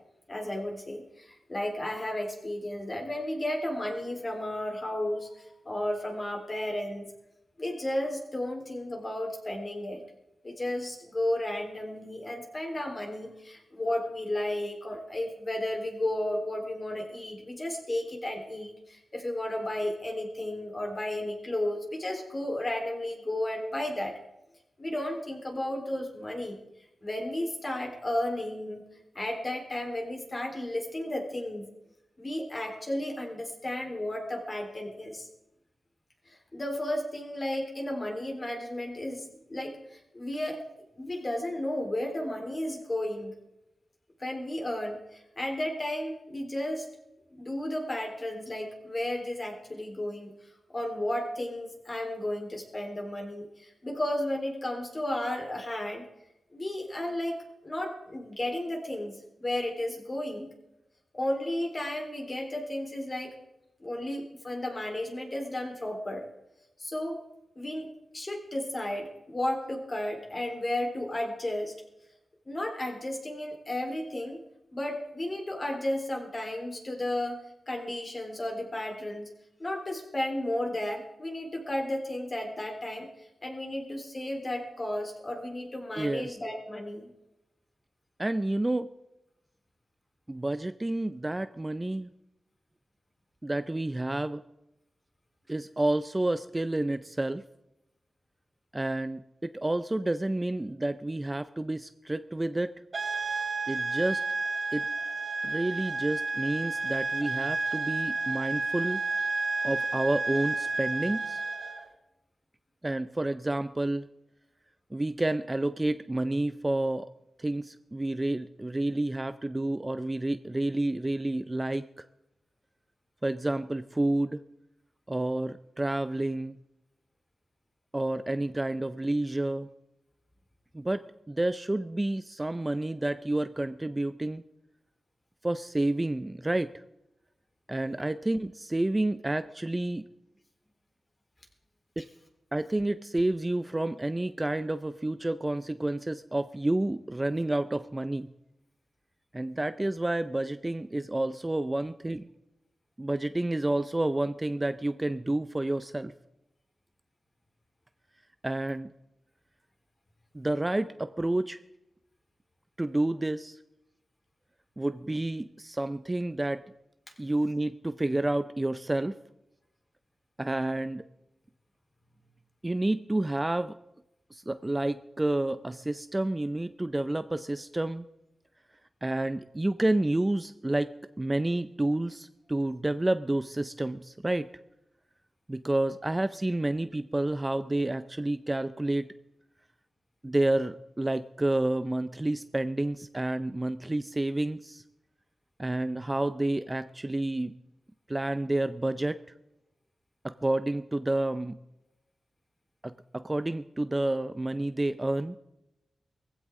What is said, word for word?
as I would say. Like I have experienced that when we get a money from our house or from our parents, we just don't think about spending it. We just go randomly and spend our money what we like, or if whether we go out what we want to eat, we just take it and eat. If we want to buy anything or buy any clothes, we just go randomly go and buy that. We don't think about those money. When we start earning, at that time when we start listing the things, we actually understand what the pattern is. The first thing like in the money management is like we are, we doesn't know where the money is going. When we earn, at that time we just do the patterns like where this actually going, on what things I'm going to spend the money. Because when it comes to our hand, we are like not getting the things where it is going. Only time we get the things is like only when the management is done proper. So we should decide what to cut and where to adjust. Not adjusting in everything, but we need to adjust sometimes to the conditions or the patterns. Not to spend more there, we need to cut the things at that time, and we need to save that cost or we need to manage Yes. that money. And you know, budgeting that money that we have is also a skill in itself. And it also doesn't mean that we have to be strict with it. It just, it really just means that we have to be mindful of our own spendings. And for example, we can allocate money for things we re- really have to do or we re- really really like, for example food or traveling or any kind of leisure. But there should be some money that you are contributing for saving, right? And I think saving actually, it I think it saves you from any kind of a future consequences of you running out of money. And that is why budgeting is also a one thing budgeting is also a one thing that you can do for yourself. And the right approach to do this would be something that you need to figure out yourself. And you need to have s- like uh, a system, you need to develop a system. And you can use like many tools to develop those systems, right? Because I have seen many people how they actually calculate their like uh, monthly spendings and monthly savings, and how they actually plan their budget according to the ac- according to the money they earn.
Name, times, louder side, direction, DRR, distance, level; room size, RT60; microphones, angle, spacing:
voice 1, 0.3-7.1 7.6-10.0 10.4-24.2 24.8-26.6 27.0-28.8 29.2-31.7 32.2-35.3 36.3-40.6 41.0-43.3 44.2-46.9 47.3-50.3 50.7-56.0 56.5-60.5 61.1-63.3 63.8-66.3 66.8-67.2 67.6-67.9 68.1-71.7 72.5-74.4 74.7-77.4 77.7-79.3 79.6-83.1 83.4-87.1 137.9-138.0, left 1 dB, 30° left, 2 dB, 3.8 m, -33 dB
voice 2, 86.0-86.4 88.2-88.9 90.3-92.1 93.4-94.4 95.5-97.4 98.7-102.7 103.7-104.2 104.7-104.9 105.4-109.0 109.6-111.4 112.8-114.1 114.9-117.1 117.4-122.0 123.2-124.4 125.1-126.6 127.9-129.7 130.7-134.4 135.4-136.8 137.7-140.1 142.0-142.1 142.5-148.3 149.3-152.3 153.0-156.1 158.4-158.9 160.3-161.6 162.8-163.6 164.8-166.6 167.2-169.2 170.4-171.0 172.6-173.8 174.3-178.1 179.0-184.5 185.5-189.1 190.2-194.8 195.6-197.6 198.1-199.2 200.2-201.6 202.8-205.4, right 1 dB, 20° right, 12 dB, 0.5 m, -29 dB
sound 1, 102.9-111.9, right 3 dB, 55° right, 2.9 m, -31 dB
19.0 x 15.5 x 3.7 m, 0.89 s
wide cardioid pair, 90°, 0 cm